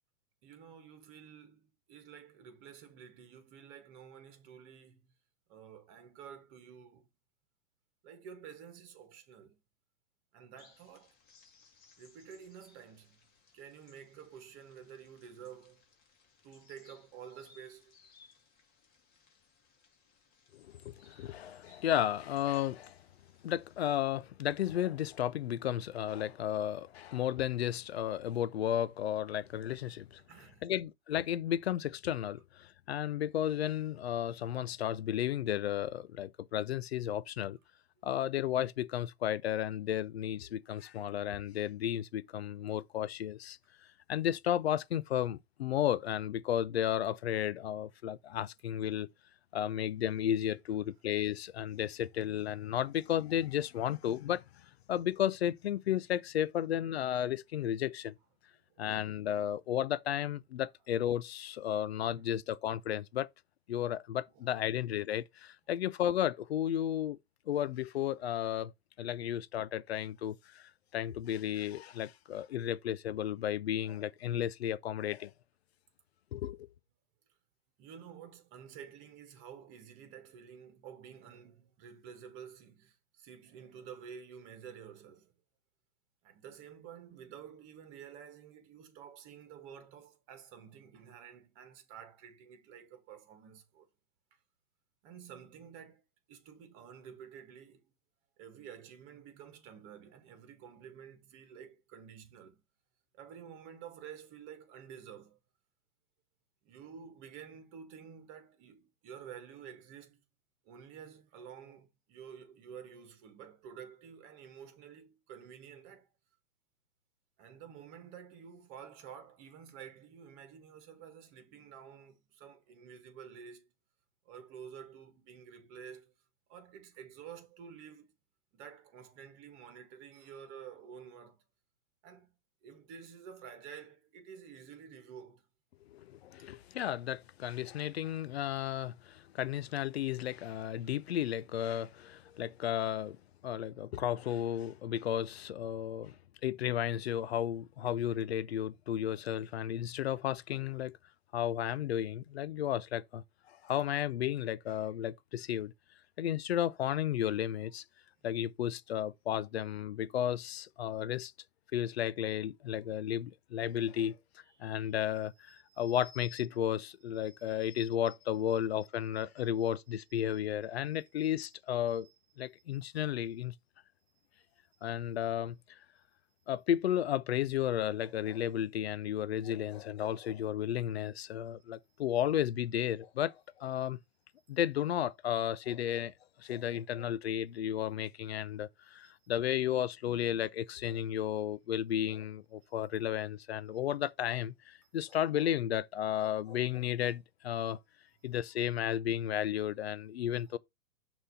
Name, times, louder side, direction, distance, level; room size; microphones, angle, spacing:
voice 1, 0.4-5.1 5.5-7.1 8.0-9.6 10.3-11.1 12.0-13.2 13.5-15.8 16.4-17.9 30.2-30.7 58.7-58.9 62.1-62.2 64.3-64.5 77.8-85.3 86.2-93.9 95.0-96.0 96.3-97.9 98.4-102.6 103.1-105.4 106.6-110.2 110.6-116.1 117.4-123.7 124.2-126.1 126.5-128.1 128.5-131.4 132.0-135.4 164.4-164.6 165.5-166.0 167.2-167.6 169.2-169.3 171.2-171.3 172.0-172.1 189.0-189.1, right 8 dB, 30° right, 1.6 m, -51 dB
sound 1, 10.6-23.9, left 5 dB, 20° left, 1.8 m, -65 dB
voice 2, 20.5-23.0 23.4-30.2 30.6-37.6 38.0-43.6 44.1-49.1 49.5-54.4 54.9-58.1 58.8-63.3 63.7-67.2 67.5-68.7 69.0-75.3 76.3-76.7 135.9-143.2 143.4-146.2 146.4-151.0 151.3-155.7 156.2-157.8 158.2-161.3 161.7-164.2 164.6-172.1 172.4-173.5 174.8-175.8 176.5-183.3 183.6-184.0 184.5-186.1 186.4-197.8 198.2-200.6, left 11 dB, 45° left, 0.5 m, -33 dB
6.5 x 3.1 x 5.4 m
hypercardioid pair, 130°, 44 cm